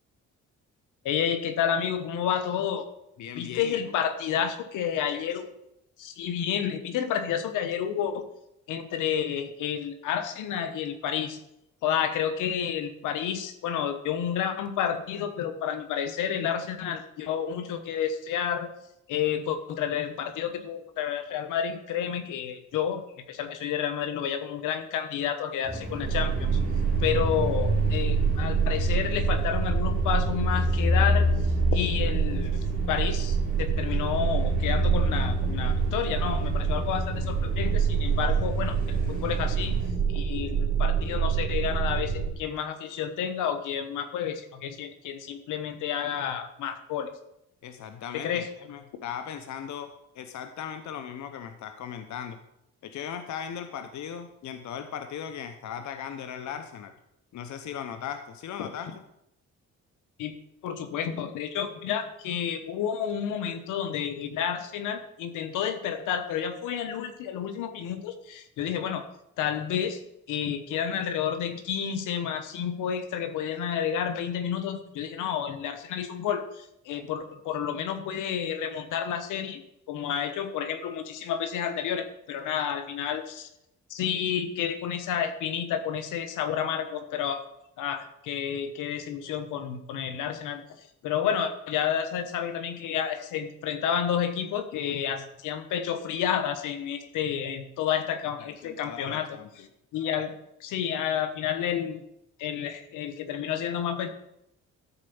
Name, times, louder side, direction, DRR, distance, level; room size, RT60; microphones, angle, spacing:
voice 1, 1.0-2.8 3.4-5.5 6.0-8.2 8.7-11.4 11.8-18.7 19.1-26.5 27.0-31.3 31.7-39.8 40.1-47.1 48.1-48.5 58.6-58.7 60.2-60.3 60.6-69.0 69.4-70.0 70.3-83.5 83.9-87.4 87.8-90.6 91.0-99.3 99.9-100.3 100.6-102.0 102.4-104.1, left 8 dB, 90° left, 8 dB, 1.2 m, -30 dB
voice 2, 3.2-3.8 47.6-52.4 52.8-56.9 57.3-58.9 98.4-99.7, left 8 dB, 70° left, 8 dB, 0.9 m, -38 dB
sound 1, 25.6-39.9, left 2 dB, 30° right, 2.3 m, -31 dB
sound 2, 26.0-42.3, right 6 dB, 45° right, 2.3 m, -27 dB
13.0 x 4.4 x 7.0 m, 0.81 s
cardioid pair, 90°, 30 cm